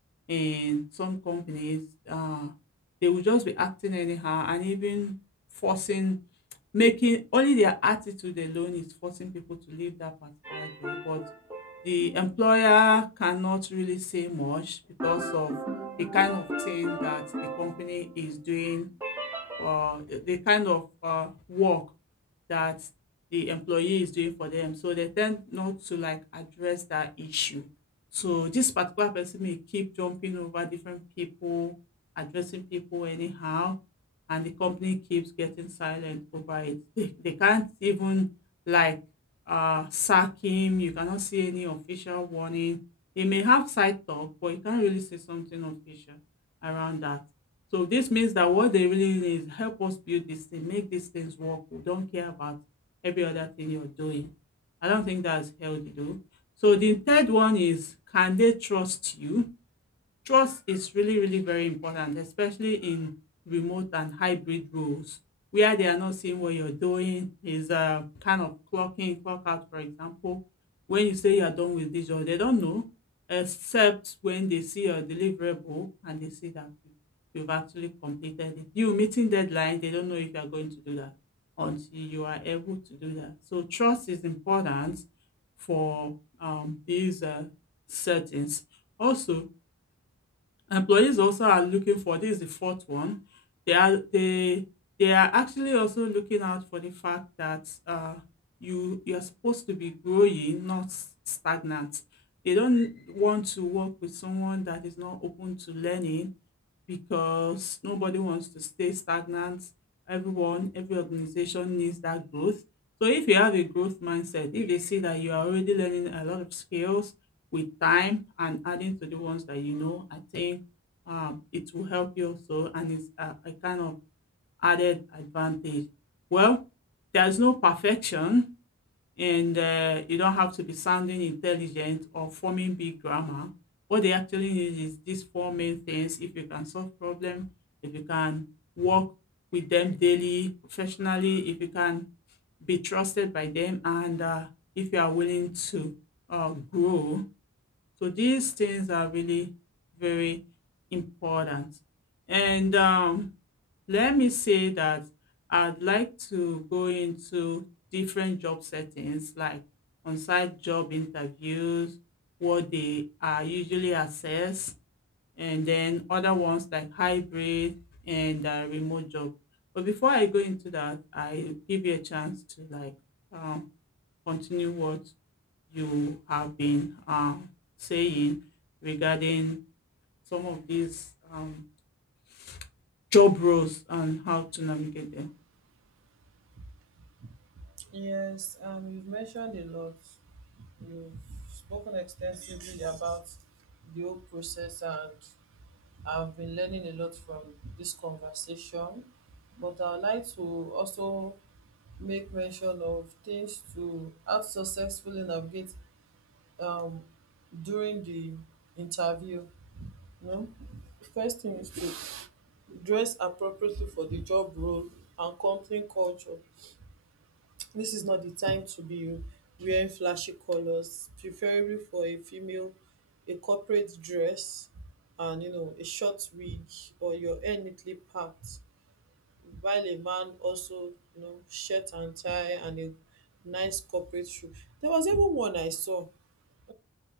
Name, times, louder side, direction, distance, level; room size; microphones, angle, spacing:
voice 1, 0.3-2.5 3.0-5.1 5.6-6.2 6.7-9.3 9.7-11.2 11.8-15.5 16.0-17.2 17.6-18.9 19.6-21.8 22.5-22.7 23.3-27.7 28.1-31.7 32.2-33.8 34.3-38.3 38.7-38.9 39.5-42.8 43.2-46.2 46.6-47.2 47.7-52.5 53.0-54.3 54.8-56.2 56.6-57.9 58.1-59.5 60.3-63.1 63.5-65.2 65.5-70.4 70.9-72.8 73.3-76.7 77.3-81.1 81.6-84.9 85.7-86.1 86.4-87.5 87.9-88.6 89.0-89.4 90.7-93.2 93.7-94.6 95.0-97.6 97.9-98.2 98.6-101.0 101.3-101.9 102.4-106.3 106.9-109.6 110.1-112.5 113.0-117.1 117.5-120.6 121.1-121.4 121.7-123.9 124.6-125.8 126.3-126.6 127.1-128.4 129.2-133.5 133.9-137.4 137.8-138.4 138.8-139.0 139.5-140.5 140.8-142.0 142.7-144.5 144.8-145.9 146.3-147.2 148.0-149.5 150.0-150.4 150.9-151.7 152.3-153.3 153.9-155.0 155.5-156.1 156.3-157.6 157.9-159.6 160.0-161.9 162.4-164.7 165.4-167.7 168.1-169.3 169.8-172.9 173.3-173.6 174.3-175.0 175.7-177.5 177.9-178.4 178.8-179.6 180.3-181.6 182.5-182.6 183.1-185.3, left 4 dB, 50° left, 0.5 m, -27 dB
sound 1, 10.4-12.3 15.0-18.3 19.0-19.7, right 1 dB, 10° right, 0.4 m, -36 dB
voice 2, 187.9-190.0 190.8-193.4 193.8-195.3 196.0-199.1 199.6-201.3 202.0-205.7 206.6-207.1 207.5-208.4 208.8-209.5 209.8-209.9 210.2-212.3 212.7-216.7 217.7-219.2 219.6-222.7 223.3-224.7 225.2-228.6 229.4-232.9 233.4-236.1, right 4 dB, 65° right, 0.5 m, -33 dB
3.1 x 2.1 x 3.0 m
head